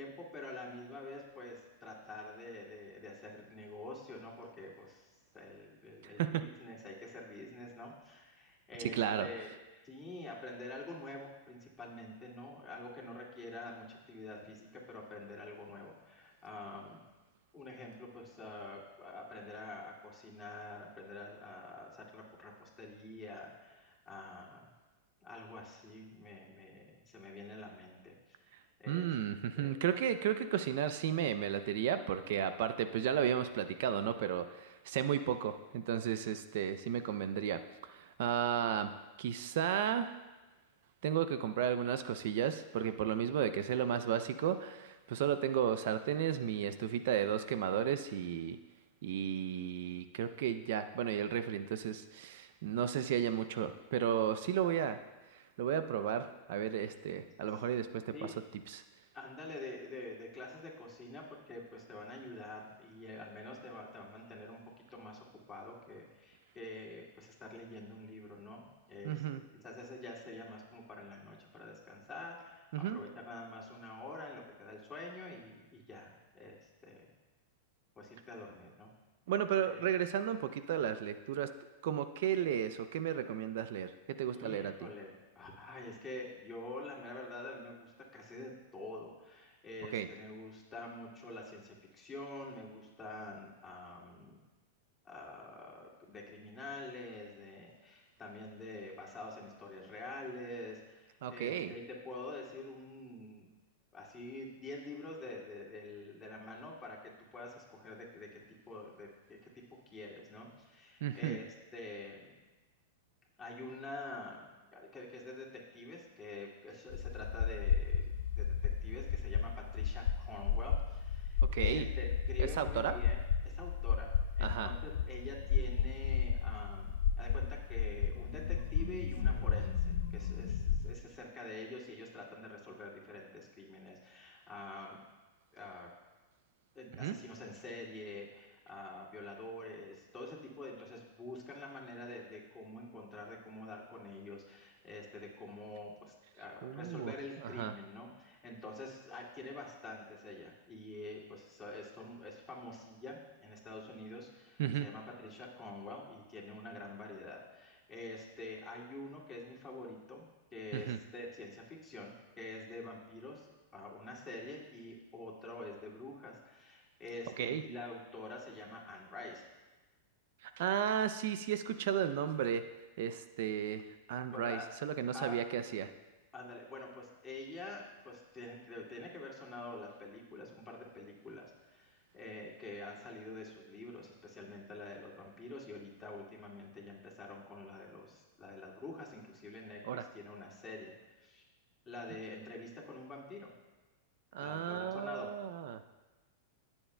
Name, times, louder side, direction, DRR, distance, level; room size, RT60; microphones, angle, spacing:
voice 1, 0.0-17.0 17.5-24.7 25.2-29.1 29.5-29.7 56.7-56.9 57.5-57.6 58.1-58.3 59.1-69.2 69.6-77.1 78.0-78.9 79.7-79.8 84.3-94.4 95.0-103.5 103.9-108.4 108.7-109.4 109.9-112.3 113.4-118.6 118.8-124.1 124.4-135.0 135.5-135.9 136.7-160.3 160.5-169.4 174.3-174.7 175.1-175.4 176.3-190.9 191.2-191.4 191.9-193.5 194.4-195.3, left 2 dB, 20° left, -4 dB, 2.3 m, -47 dB
voice 2, 8.9-9.3 28.9-38.9 39.2-40.1 41.0-48.6 49.0-55.0 55.3-58.3 58.7-58.8 69.0-69.4 72.7-73.0 79.3-81.5 81.8-84.7 89.9-90.1 101.2-101.7 111.0-111.4 121.5-121.9 122.4-122.9 124.4-124.7 137.0-137.2 146.6-147.1 147.4-147.7 154.6-154.9 160.7-161.0 167.4-167.6 170.4-172.7 173.0-175.9 189.8-190.1 194.3-195.8, right 9 dB, 65° right, 12 dB, 0.4 m, -34 dB
sound 1, 116.9-130.9, left 7 dB, 75° left, 0.5 m, -33 dB
17.5 x 7.1 x 2.2 m, 1.2 s
hypercardioid pair, 130°, 0 cm